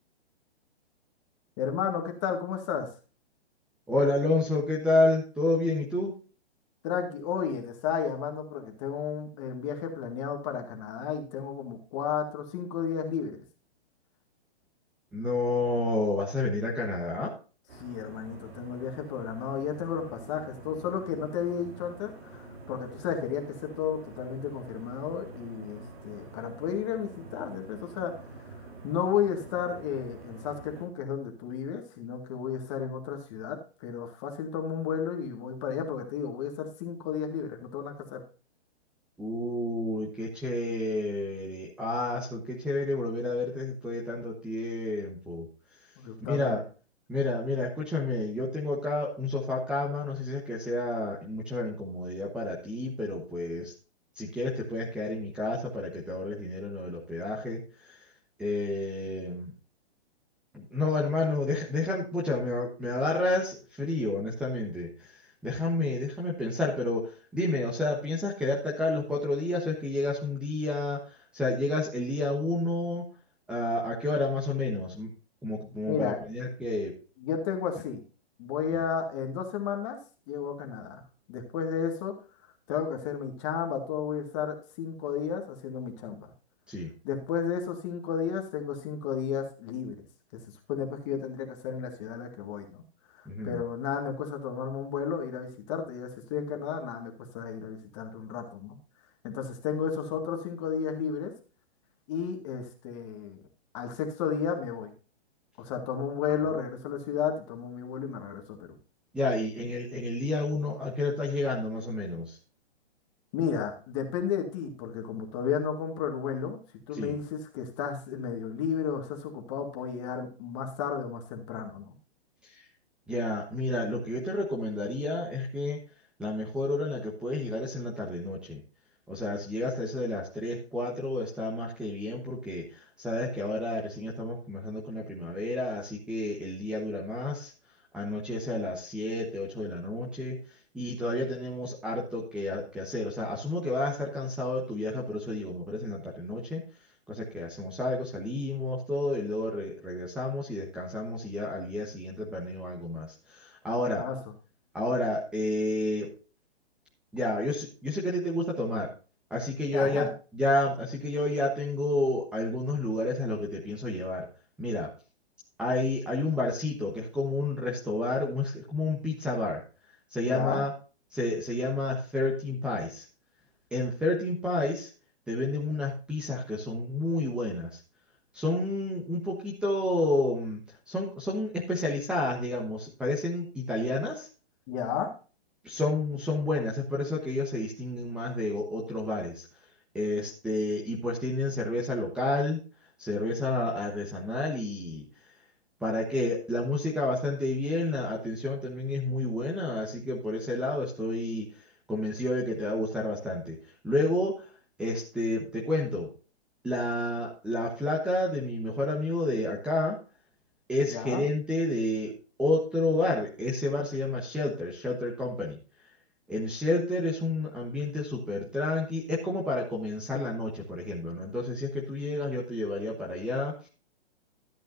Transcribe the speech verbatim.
Hermano, ¿qué tal? ¿Cómo estás? Hola Alonso, ¿qué tal? ¿Todo bien? ¿Y tú? Tranqui, oye, te estaba llamando porque tengo un eh, viaje planeado para Canadá y tengo como cuatro o cinco días libres. ¿No vas a venir a Canadá? Sí, hermanito, tengo el viaje programado, ya tengo los pasajes, todo, solo que no te había dicho antes, porque tú sabes, quería que esté todo totalmente confirmado y este, para poder ir a visitarte, pues, o sea, no voy a estar eh, en Saskatoon, que es donde tú vives, sino que voy a estar en otra ciudad, pero fácil tomo un vuelo y voy para allá porque te digo, voy a estar cinco días libres, no tengo nada que hacer. Uy, qué chévere. Ah, su- qué chévere volver a verte después de tanto tiempo. Totalmente. Mira, mira, mira, escúchame, yo tengo acá un sofá cama, no sé si es que sea mucha incomodidad para ti, pero pues si quieres te puedes quedar en mi casa para que te ahorres dinero en lo del hospedaje. Eh, No, hermano, deja, deja- pucha, me, me agarras frío, honestamente. Déjame, déjame pensar, pero dime, o sea, ¿piensas quedarte acá los cuatro días o es que llegas un día, o sea, llegas el día uno, a, ¿a qué hora más o menos? M- Como, como para Mira, planear que... yo tengo así, voy a, en dos semanas llego a Canadá. Después de eso, tengo que hacer mi chamba, todo voy a estar cinco días haciendo mi chamba. Sí, Después de esos cinco días, tengo cinco días libres, que se supone pues que yo tendría que estar en la ciudad a la que voy, ¿no? ujú, Pero nada me cuesta tomarme un vuelo e ir a visitarte. Ya si estoy en Canadá, nada me cuesta ir a visitarte un rato, ¿no? Entonces tengo esos otros cinco días libres y este, al sexto día me voy. O sea, tomo un vuelo, regreso a la ciudad y tomo mi vuelo y me regreso a Perú. ya, y en el, en el día uno, ¿a qué hora estás llegando más o menos? Mira, depende de ti, porque como todavía no compro el vuelo, si tú me Sí. dices que estás medio libre o estás ocupado, puedo llegar más tarde o más temprano, ¿no? Ya, mira, lo que yo te recomendaría es que la mejor hora en la que puedes llegar es en la tarde-noche. O sea, si llegas a eso de las tres, cuatro, está más que bien porque sabes que ahora recién estamos comenzando con la primavera, así que el día dura más, anochece a las siete, ocho de la noche y todavía tenemos harto que, ha- que hacer. O sea, asumo que vas a estar cansado de tu viaje, por eso digo, mejor es en la tarde-noche, cosa que hacemos algo, salimos, todo, y luego re- regresamos y descansamos y ya al día siguiente planeo algo más. Ahora, Paso. ahora, eh, ya, yo, sé- yo sé que a ti te gusta tomar, así que yo ya, ya, así que yo ya tengo algunos lugares a los que te pienso llevar. Mira, hay, hay un barcito que es como un resto bar, un- es como un pizza bar. Se ¿Ya? llama, se, se llama trece Pies. En trece Pies te venden unas pizzas que son muy buenas. Son un poquito, mm, son, son especializadas, digamos, parecen italianas, ¿Ya? son, son buenas, es por eso que ellos se distinguen más de o- otros bares. Este, y pues tienen cerveza local, cerveza artesanal y para qué, la música bastante bien, la atención también es muy buena, así que por ese lado estoy convencido de que te va a gustar bastante. Luego, este, te cuento, la, la flaca de mi mejor amigo de acá es ¿Ya? gerente de otro bar, ese bar se llama Shelter, Shelter Company. El shelter es un ambiente súper tranqui, es como para comenzar la noche, por ejemplo, ¿no? Entonces, si es que tú llegas, yo te llevaría para allá.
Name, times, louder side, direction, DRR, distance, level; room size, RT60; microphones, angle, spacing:
voice 1, 1.6-2.9 6.8-13.4 17.8-28.1 28.8-38.2 46.0-46.6 75.9-76.2 77.2-78.0 78.4-80.0 80.3-81.0 81.3-82.2 82.7-86.3 87.0-90.1 90.7-92.8 93.4-98.8 99.2-101.3 102.1-103.4 103.7-104.9 105.6-108.8 113.3-116.6 116.9-121.9 154.0-154.2 159.7-160.1 170.2-170.6 184.7-185.1 210.8-211.2, left 7 dB, 30° left, 3 dB, 2.0 m, -33 dB
voice 2, 3.9-6.1 15.1-17.3 39.2-45.5 46.3-46.6 47.1-53.7 54.2-58.0 58.4-59.5 60.5-65.1 65.4-73.0 73.5-75.1 75.4-76.9 86.7-86.9 93.3-93.6 109.1-112.4 116.9-117.1 123.1-125.8 126.2-128.6 129.1-137.5 137.9-140.4 140.7-146.6 147.1-154.0 154.7-156.1 157.1-158.9 159.3-160.1 160.3-164.2 164.6-164.9 165.6-169.6 170.1-170.7 171.1-173.0 173.7-174.9 175.3-177.8 178.3-180.6 180.9-184.3 185.6-189.4 189.9-192.6 193.0-195.1 195.8-201.4 201.9-203.6 203.8-204.4 204.8-206.1 206.6-210.0 210.7-212.1 212.4-215.6 216.3-223.5, left 2 dB, 5° right, -1 dB, 1.1 m, -30 dB
sound 1, 17.7-30.9, right 3 dB, 65° right, 4.1 m, -47 dB
13.5 x 8.8 x 2.6 m, 0.35 s
hypercardioid pair, 165°, 33 cm